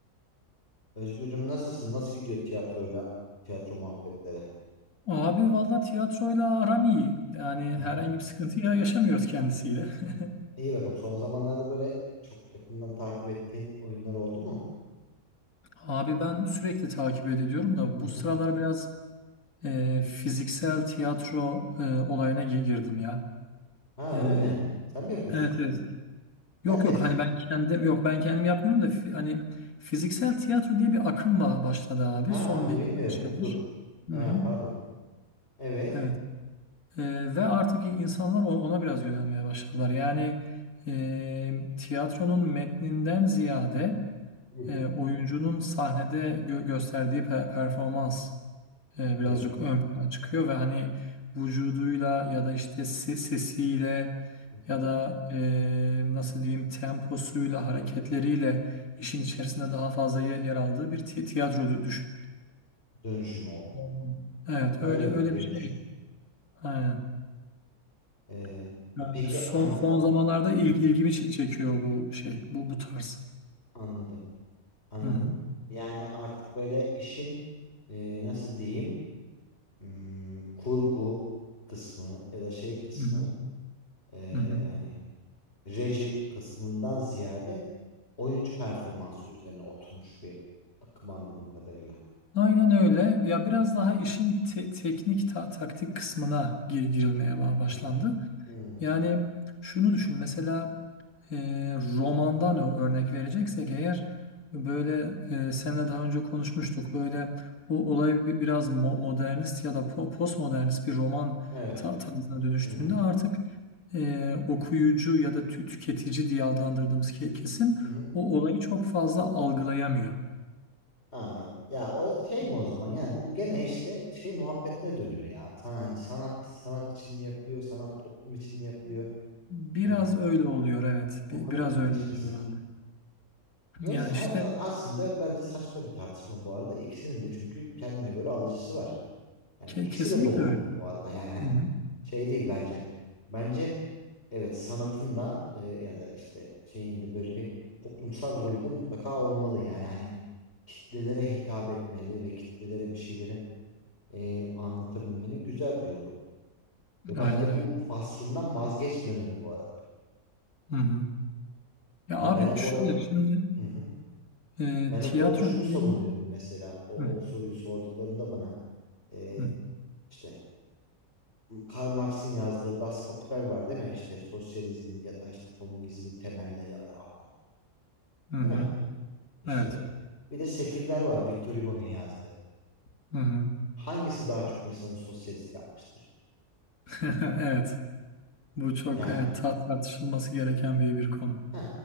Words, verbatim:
Özgürcüm, nasılsın? Nasıl gidiyor tiyatroyla, tiyatro muhabbetleri? Abi valla tiyatroyla aram iyi. Yani herhangi bir sıkıntı ya yaşamıyoruz kendisiyle. İyi bakalım. Son zamanlarda böyle çok yakından takip ettiğin oyunlar oldu mu? Abi ben sürekli takip ediyorum da Hı bu hı. sıralar biraz e, fiziksel tiyatro e, olayına gi- girdim ya. Ha, E, öyle mi? Sen mi evet, yapıyorsun? evet. Yok yok hani ben kendim yok ben kendim yapmıyorum da fi- hani fiziksel tiyatro diye bir akım var başladı abi son Ha, bir beş bilmiyorum. Dur. yıldır. Hı hı. Ha, pardon. Evet. Evet. E, ve artık insanlar o- ona biraz yönelmeye başladılar. Yani e, tiyatronun metninden ziyade Hı e, hı. oyuncunun sahnede gö- gösterdiği pe- performans e, birazcık Evet. ön plana çıkıyor ve hani vücuduyla ya da işte se- sesiyle Hı ya hı. da e, nasıl diyeyim temposuyla, hareketleriyle işin içerisinde daha fazla yer, yer aldığı bir ti- tiyatro düşün. Dönüşüm oldu. Evet, öyle Evet, öyle bir şey. ilginç. Aynen. Ee, Yani peki son an, son zamanlarda ilg, ilgimi çe- çekiyor bu şey, bu bu tarz. anladım. Hı hı. Anladım. Yani artık böyle işin e, nasıl diyeyim, hmm, kurgu kısmı ya da şey Hı hı. kısmı, Hı hı. e, hani reji kısmından ziyade oyuncu performansı üzerine oturmuş bir akım, anladığım kadarıyla. Aynen öyle. Ya biraz daha işin te- teknik ta- taktik kısmına gir- girilmeye ba- Hı hı. başlandı. Hı Yani şunu düşün mesela e, romandan ö- örnek vereceksek eğer böyle e, seninle daha önce konuşmuştuk böyle o olay bir- biraz mo- modernist ya da po- postmodernist bir roman Evet. ta- tarzına Hı dönüştüğünde hı. artık e, okuyucu ya da tü- tüketici diye adlandırdığımız ke- kesim Hı hı. o olayı çok fazla algılayamıyor. Anladım. Ya o şey mi o zaman? Yani bu gene işte şey muhabbetine dönüyor ya. Sana hani sanat sanat için mi yapıyor, sanat toplum için mi yapıyor? Hani Biraz öyle oluyor, evet. o Bi- Biraz öyle oluyor abi. neyse, Yani her işte aslında bence saçma bir tartışma bu arada. İkisinin de çünkü kendine göre alıcısı var. Yani ke- ikisi de kesinlikle doğru öyle. bu arada. Yani Hı hani hı. şey değil bence. Bence evet, sanatın da e, ya da işte şeyin de böyle bir toplumsal rolü de mutlaka olmalı. Yani hani kitlelere hitap etmeli ve kitlelere bir şeyleri e, anlatabilmenin güzel bir yolu. Ve Aynen bence öyle. bu faslından vazgeçmemeli bu arada. Hı hı. Ya Ya ben abi o şöyle konuda şimdi hı hı. e, Ben o konuda tiyatro şunu dediğin savunuyorum mesela, hı o, o soruyu sorduklarında bana, hı. e, işte Karl Marx'ın yazdığı Das Kapital var değil mi? İşte sosyalizmin ya da işte komünizmin temelleri adlı. Hı Değil mi? hı. Evet. İşte bir de Sefiller var, Victor Hugo'nun yazdığı. Hı hı. Hangisi daha çok insanı sosyalist yapmıştır? Evet. Bu çok, Yani evet, ta- tartışılması gereken bir bir konu. ha,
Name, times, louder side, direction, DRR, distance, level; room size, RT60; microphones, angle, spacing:
voice 1, 1.0-3.1 3.5-4.4 7.8-8.0 10.6-11.9 12.2-12.4 12.7-14.6 18.0-18.3 24.0-24.6 24.9-25.4 26.7-27.0 32.3-33.5 34.1-34.7 35.6-35.9 44.5-44.7 49.3-49.4 54.5-54.8 63.0-63.6 64.8-65.5 68.3-68.7 69.1-69.8 73.7-74.2 74.9-75.2 75.7-77.4 77.9-78.9 79.8-81.2 81.7-83.3 84.1-84.9 85.7-87.6 88.2-90.3 91.0-92.0 97.7-97.9 98.5-98.8 111.5-111.8 112.6-112.9 117.8-118.1 121.1-127.9 128.3-129.1 129.8-130.0 131.3-132.3 133.8-138.9 139.6-141.5 142.1-142.8 143.3-143.7 144.3-147.5 147.8-150.1 150.7-152.3 152.6-153.4 154.1-156.1 157.1-159.7 162.2-162.9 163.6-163.8 164.9-168.5 169.1-169.4 170.2-170.3 171.5-173.0 173.3-177.1 178.4-178.6 179.4-179.8 180.3-182.1 183.8-185.6 185.9-186.0 188.9-189.2 191.5-191.7, left 1 dB, 45° left, -2 dB, 5.3 m, -34 dB
voice 2, 5.1-10.3 15.8-18.9 19.6-23.2 24.1-24.6 25.3-25.8 26.6-29.5 29.8-32.9 33.2-33.5 34.1-34.4 35.9-36.1 36.9-40.4 40.8-44.0 44.7-48.3 49.0-50.9 51.3-54.1 54.7-58.6 59.0-62.0 63.7-64.2 64.5-65.7 66.6-67.0 69.0-73.2 75.0-75.4 83.0-83.3 84.3-84.6 92.3-98.2 98.8-99.3 99.6-100.8 101.3-104.1 104.5-111.4 111.8-113.3 113.9-120.1 128.8-129.0 129.5-132.6 133.8-134.4 139.7-140.6 141.4-141.7 157.0-157.7 160.7-161.1 162.1-163.4 164.6-166.0 167.0-167.2 169.4-169.5 178.3-178.7 179.4-179.7 183.1-183.5 186.9-187.7 188.6-191.4, left 2 dB, 75° left, 4 dB, 2.8 m, -28 dB
25.5 x 25.0 x 8.6 m, 1.2 s
omnidirectional pair, 1.5 m